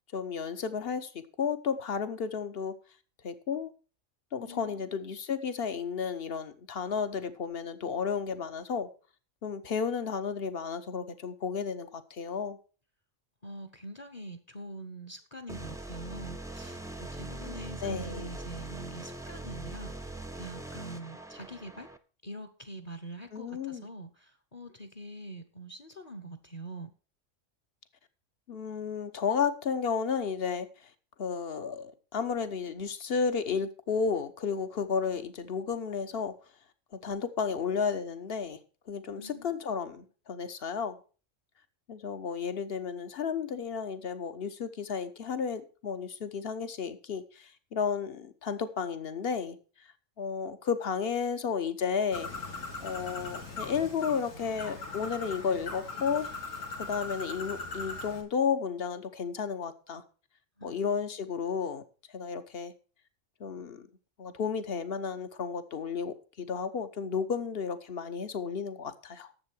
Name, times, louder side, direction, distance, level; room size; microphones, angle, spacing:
voice 1, 0.1-1.1 1.4-2.8 3.2-3.7 4.3-8.9 9.4-12.6 17.8-18.3 23.3-23.9 28.5-30.7 31.2-36.3 36.9-38.6 38.9-41.0 41.9-49.6 50.2-52.3 52.8-56.3 56.8-60.0 60.6-61.8 62.1-62.7 63.4-63.9 64.2-69.3, left 6 dB, 50° left, 1.2 m, -32 dB
voice 2, 4.5-4.9 13.4-16.8 17.1-21.9 22.2-26.9 39.2-39.6 60.6-61.0, right 1 dB, 35° left, 1.1 m, -44 dB
sound 1, 15.5-22.0, right 2 dB, 5° right, 0.7 m, -41 dB
Bird, 52.1-58.2, left 3 dB, 85° left, 2.7 m, -40 dB
10.5 x 7.5 x 6.2 m
omnidirectional pair, 1.3 m